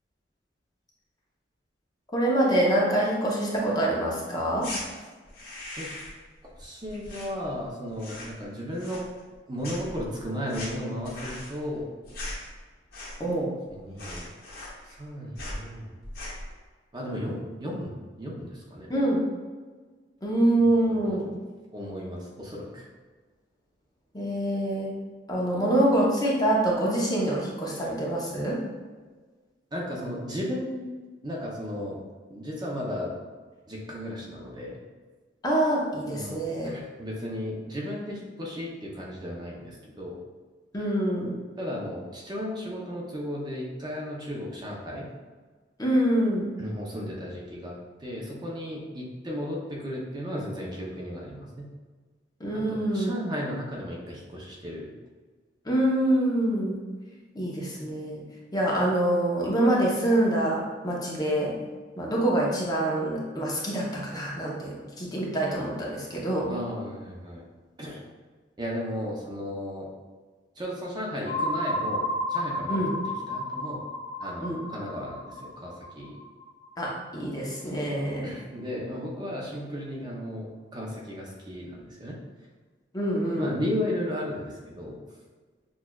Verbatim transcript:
これまで何回引っ越ししたことありますか？引っ越しは、その、なんか自分の物心つく前のものを合わせると、おお。いち、に、さん、よん、あ、でもよん、よん、よんですかね。うん。うーん。思います、おそらく。えー、あの、物心ついた後、ご自身でお引っ越しされてます？なんかその自分、なんかその、実はまだ実家暮らしなので、ああー、いいですそのね。別に自分で引っ越しっていう感じではないんですけど、うん。ただあの、父親の仕事の都合で一回あの中国、上海うん。の方住んでた時期があって、そこに行って戻ってくるっていうのは全然記憶にはありますね。うあと、ん。上海の中でも一回引っ越ししてる。うん。いいですね。いや、あの、今まで住んだ街で、まあ、どこが一番、まあ、好きだったかな、なんて聞いてみたいと思ったんですけど。ああ、はいはいはい。いや、でも、その、ちょうどその上海に行く前も、上海から戻っうん。てきた後も、あの、うん。神奈川なんですよ、川崎。あ、いいですね。で、まあ、僕はシンプルにあの、川崎が好きなんですよね。うんまあ、うん。理由はいろいろあるんですけど、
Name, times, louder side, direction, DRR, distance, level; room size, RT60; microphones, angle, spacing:
voice 1, 2.1-4.8 13.2-13.5 18.9-19.3 20.2-21.3 24.1-25.0 25.3-28.7 35.4-36.7 40.7-41.4 45.8-46.6 52.4-53.1 55.7-56.8 57.3-58.3 58.5-61.6 62.0-66.5 72.7-72.9 74.4-74.6 76.8-78.3 82.9-83.5, right 1 dB, 20° left, -4 dB, 0.7 m, -25 dB
Moving and Stopping, 4.6-4.8 5.3-6.2 6.5-7.7 7.9-8.4 8.7-9.4 9.6-13.4 13.7-13.8 14.0-15.1 15.3-15.6 16.0-16.5, left 1 dB, 55° left, 1.2 m, -39 dB
voice 2, 6.6-9.0 9.5-11.9 13.7-14.3 14.8-15.9 16.9-18.9 21.0-21.2 21.7-22.9 29.7-30.9 31.2-32.0 32.3-33.1 33.7-34.8 36.1-40.2 41.6-45.1 46.6-51.7 52.5-54.9 66.5-67.4 67.8-68.0 68.6-69.9 70.6-72.0 72.3-72.9 73.3-73.8 74.2-76.2 77.7-77.9 78.2-82.2 83.4-85.0, equal, 25° right, -3 dB, 0.6 m, -35 dB
sound 1, 71.3-76.9, left 1 dB, 40° right, 1.1 m, -32 dB
6.2 x 2.4 x 2.2 m, 1.4 s
head